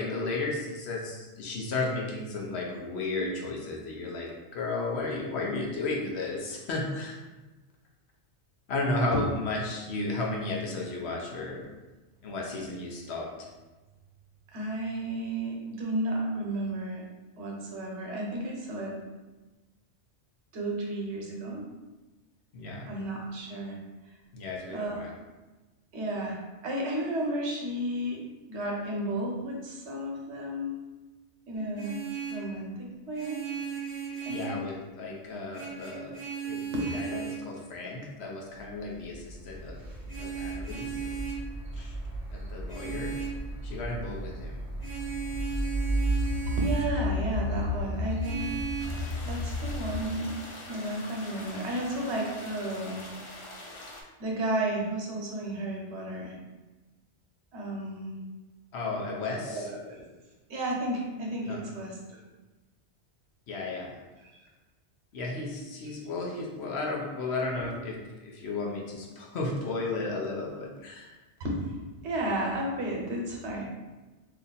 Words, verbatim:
the later says she starts making some like weird choices that you're like, girl, why are you why are you doing this? I don't know how much you how many episodes you watch or in what season you stopped. Yeah. Yeah, it's been a while. Yeah, with like uh the the, the guy that was called Frank, that was kind of like the assistant of of Annalise, uh, the lawyer. She got involved with him. Yeah, yeah, that one. I think that's the one. Yeah, that's what I remember. I also like the the guy who's also in Harry Potter. Um, Oh, uh, Wes? yeah, I think I think No. it's West. Yeah, yeah. Yeah, he's he's well he's well I don't well I don't know if if, if you want me to spo- spoil it a little, but Yeah, a bit. It's fine.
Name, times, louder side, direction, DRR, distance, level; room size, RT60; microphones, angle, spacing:
voice 1, 0.0-7.2 8.7-11.6 12.2-13.4 22.5-22.9 24.3-25.1 34.3-36.2 36.4-36.6 36.9-39.8 40.2-41.0 41.7-41.9 42.3-43.1 43.6-44.6 58.7-59.7 61.4-61.6 63.5-63.9 65.1-68.0 68.2-71.1, left 2 dB, 70° left, -2 dB, 1.0 m, -33 dB
voice 2, 14.5-17.0 17.4-18.9 20.5-21.6 22.9-23.8 24.7-25.0 25.9-28.2 28.5-30.8 31.5-32.0 32.3-33.4 34.3-34.7 36.7-36.9 46.6-48.8 49.2-50.3 50.7-53.1 54.2-56.3 57.5-58.2 59.4-60.0 60.5-62.2 64.2-64.4 67.6-67.7 71.4-71.8 72.0-73.7, right 1 dB, 75° right, -1 dB, 1.1 m, -33 dB
Vehicle horn car horn honking, 31.5-32.5 33.1-34.6 35.5-37.5 40.1-41.5 42.7-43.4 44.8-47.0 48.2-48.9, right 7 dB, 25° left, 1.5 m, -36 dB
sound 1, 38.7-50.0, equal, 30° right, 0.9 m, -33 dB
sound 2, 48.8-54.0, left 2 dB, 50° left, 0.3 m, -44 dB
2.8 x 2.5 x 3.9 m, 1.2 s
omnidirectional pair, 1.2 m